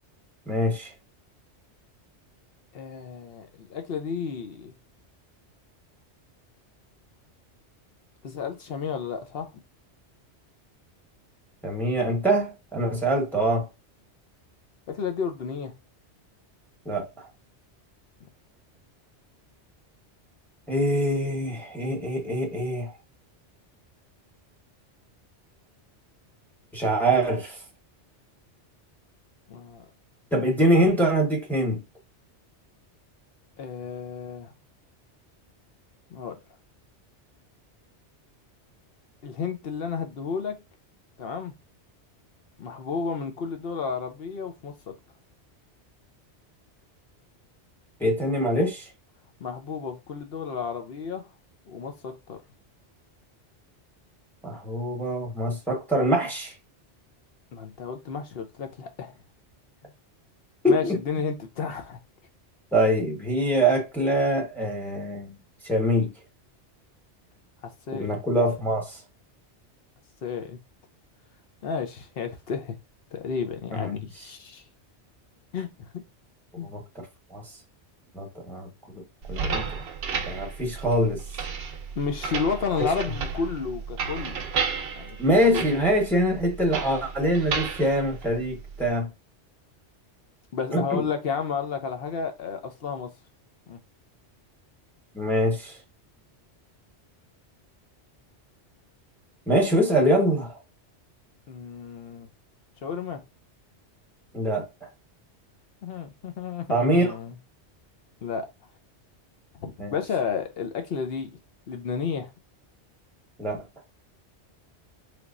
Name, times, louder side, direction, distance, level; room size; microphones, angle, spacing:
voice 1, 0.5-0.9 11.6-13.7 16.8-17.3 20.7-22.9 26.7-27.6 30.3-31.8 48.0-48.9 54.4-56.5 60.6-61.0 62.7-65.3 65.7-66.1 67.9-69.0 73.7-74.0 76.5-77.0 77.3-77.4 78.1-79.0 79.3-79.8 80.2-81.2 82.8-82.9 85.2-89.1 90.7-91.0 95.1-95.8 99.5-100.6 104.3-104.9 106.7-107.1 109.8-109.9 113.4-113.6, right 1 dB, ahead, 0.8 m, -24 dB
voice 2, 2.7-4.7 8.2-9.5 14.9-15.7 18.2-18.3 29.5-29.8 33.6-34.5 36.1-36.4 39.2-40.5 41.2-41.5 42.6-44.9 49.4-51.3 51.7-52.4 57.5-59.2 60.7-62.0 67.6-68.2 70.2-70.6 71.6-72.8 73.1-74.6 75.5-75.9 76.6-76.7 82.0-84.4 84.9-85.7 90.5-93.1 93.7-93.8 101.5-102.3 102.8-103.2 105.8-107.4 108.2-108.5 109.5-111.3 111.7-112.3, left 6 dB, 60° left, 0.9 m, -32 dB
sound 1, 79.2-88.9, right 5 dB, 65° right, 0.8 m, -33 dB
3.5 x 2.9 x 2.5 m
omnidirectional pair, 1.2 m